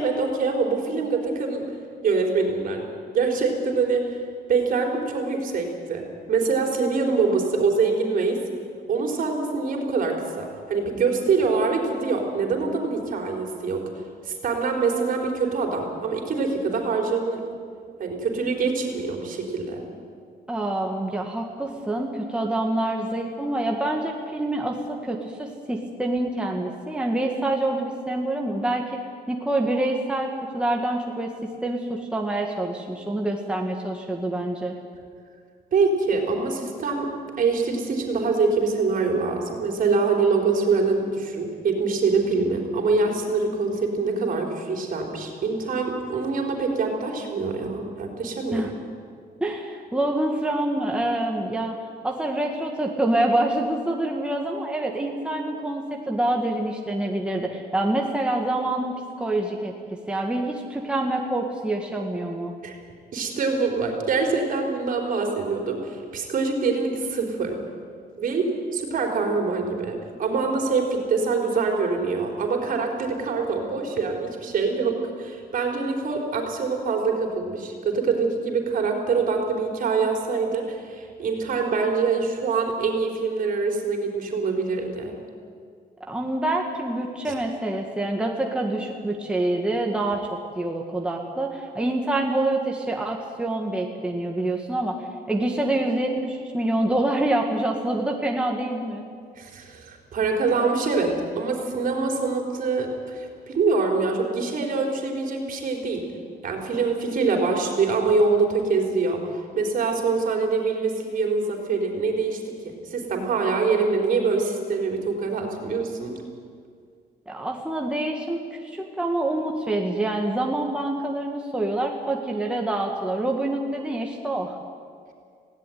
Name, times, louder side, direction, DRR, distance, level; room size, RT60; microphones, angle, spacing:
voice 1, 0.0-1.6 2.0-2.9 3.1-4.2 4.5-8.4 8.9-13.8 14.2-17.4 18.0-19.8 35.7-37.1 37.4-48.7 62.6-62.8 63.1-67.6 68.2-85.1 87.2-87.3 99.4-106.1 106.4-109.2 109.5-116.2, right 4 dB, 55° right, 2 dB, 4.2 m, -24 dB
voice 2, 20.5-29.0 29.3-34.7 48.5-48.7 49.4-51.8 52.0-59.7 60.1-62.5 86.0-90.2 90.6-95.0 95.3-99.0 117.3-124.6, right 1 dB, 5° right, 0 dB, 1.7 m, -26 dB
19.5 x 17.0 x 9.3 m, 2.1 s
cardioid pair, 150°, 16 cm